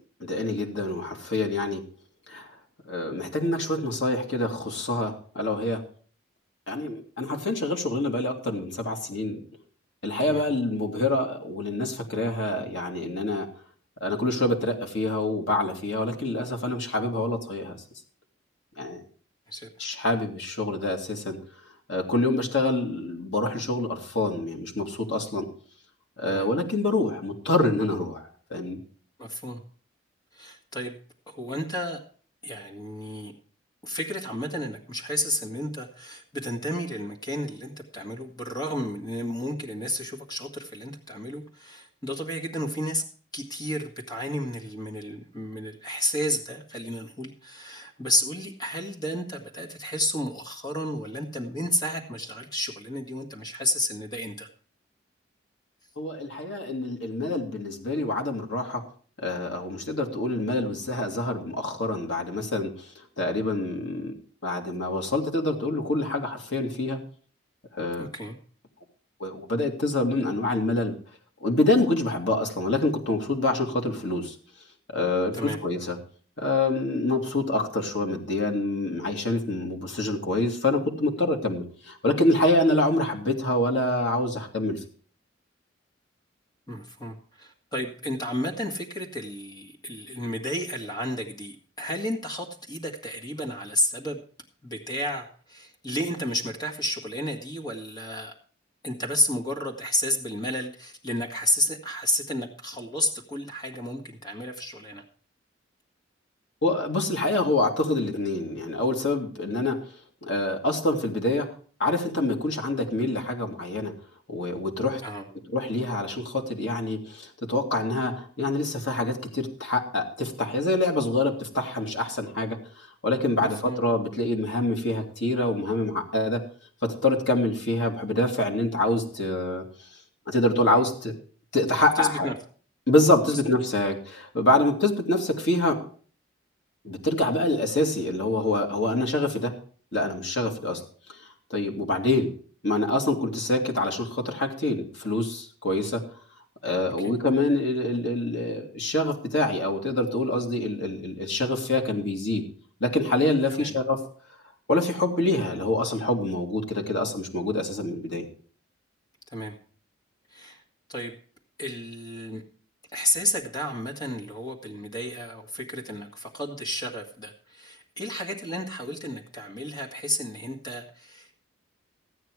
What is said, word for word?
مضايقاني جدًا وحرفيًا يعني آآ محتاج منّك شوية نصايح كده يخصّها ألا وهي يعني أنا حرفيًا شغّال شُغلانة بقى لي أكتر من سبع سنين، الحقيقة بقى المُبهرة واللي الناس فاكراها يعني إن أنا أنا كل شوية باترقّى فيها وباعلى فيها، ولكن للأسف أنا مش حاببها ولا طايقها أساسًا، يعني يا ساتر! مش حابب الشغل ده أساسًا، آآ كل يوم باشتغل باروح الشغل قرفان، يعني مش مبسوط أصلًا، آآ إمم، ولكن باروح، مضطر إن أنا أروح، فاهمني؟ مفهوم. طيب هو أنت يعني فكرة عامةً إنك مش حاسس إن أنت بتنتمي للمكان اللي أنت بتعمله، بالرغم من إن ممكن الناس تشوفك شاطر في اللي أنت بتعمله، ده طبيعي جدًا وفي ناس كتير بتعاني من ال من ال من الإحساس ده خلّينا نقول. بس قُل لي هل ده أنت بدأت تحسه مؤخرًا والّا أنت من ساعة ما اشتغلت الشغلانة دي وأنت مش حاسس إن ده أنت؟ هو الحقيقة إن ال الملل بالنسبة لي وعدم الراحة آآ أو مش تقدر تقول الملل والزهق ظهر مؤخرًا بعد مثلًا تقريبًا بعد ما وصلت تقدر تقول لكل حاجة حرفيًا فيها آآ أوكي، و وبدأت تظهر نوع من أنواع الملل، والبداية ما كنتش باحبها أصلًا ولكن كنت مبسوط بقى عشان خاطر الفلوس، آآ الفلوس تمام، كويسة، آمم مبسوط أكتر شوية ماديًا، معيّشاني في position كويس، فأنا كنت مضطر أكمّل، ولكن الحقيقة أنا لا عمري حبيتها ولا عاوز أكمّل فيها. مفهوم. طيب أنت عامةً فكرة ال ال المضايقة اللي عندك دي، هل أنت حاطط إيدك تقريبًا على السبب بتاع ليه أنت مش مرتاح في الشغلانة دي والّا أنت بس مجرد إحساس بالملل لإنك حسس حسيت إنك خلّصت كل حاجة ممكن تعملها في الشغلانة؟ هو بُص الحقيقة هو أعتقد الاتنين، يعني أول سبب إن أنا آآ أصلًا في البداية عارف أنت أمّا يكونش عندك ميل لحاجة معيّنة و وتروح أها، تروح ليها علشان خاطر يعني تتوقع إنها يعني لسه فيها حاجات كتير تتحقق، تفتح هي زي لعبة صغيرة بتفتحها مش أحسن حاجة، ولكن بعد مفهوم، فترة بتلاقي المهام فيها كتيرة ومهام معقدة، فتضطر تكمّل فيها ب بدافع إن أنت عاوز ت تقدر تقول عاوز ت ت تحقق تثبت حاجة. نفسك، بالضبط، تثبت بالضبط، نفسك، بعد ما بتثبت نفسك فيها بترجع بقى للأساسي، اللي هو هو هو أنا شغفي ده؟ لأ، أنا مش شغفي ده أصلًا. طيب وبعدين؟ ما أنا أصلًا كنت ساكت علشان خاطر حاجتين، فلوس كويسة آآ، أكيد، وكمان ال ال ال الشغف بتاعي أو تقدر تقول قصدي ال ال ال الشغف فيها كان بيزيد، لكن حاليًا لا في تمام. شغف ولا في حُب ليها، اللي هو أصلًا الحُب موجود كده، كده أصلًا مش موجود أساسًا من البداية. تمام. طيب ال إحساسك ده عامةً اللي هو بالمضايقة أو فكرة إنك فقدت الشغف ده، إيه الحاجات اللي أنت حاولت إنك تعملها بحيث إن أنت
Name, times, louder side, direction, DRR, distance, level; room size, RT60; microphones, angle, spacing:
voice 1, 0.2-1.8 2.3-2.5 2.9-5.8 6.7-9.4 10.0-13.5 14.0-17.8 18.8-19.0 19.8-21.4 21.9-25.5 26.2-28.8 56.0-58.8 59.2-62.7 63.2-64.1 64.4-67.0 67.7-68.1 69.2-71.0 71.4-74.3 74.9-76.0 76.4-84.8 106.6-109.8 110.2-111.5 111.8-113.9 114.3-115.0 115.5-122.6 123.0-126.4 126.8-129.6 130.3-131.1 131.5-132.3 132.9-135.8 136.8-139.5 139.9-140.8 141.5-142.3 142.6-146.0 146.6-152.4 152.8-154.0 154.7-158.3, left 2 dB, 75° left, 2 dB, 2.4 m, -26 dB
voice 2, 29.2-29.6 30.3-31.0 31.3-32.0 32.4-33.3 33.8-43.0 43.3-54.5 68.0-68.4 75.3-75.6 86.7-94.2 94.6-98.3 98.8-105.0 115.0-115.3 123.4-123.8 132.0-132.3 133.2-133.4 147.0-147.1 153.5-153.7 159.3-159.5 160.3-160.6 160.9-161.2 161.6-162.4 162.9-171.4, equal, 25° left, 2 dB, 1.8 m, -31 dB
14.5 x 9.2 x 4.7 m, 0.43 s
head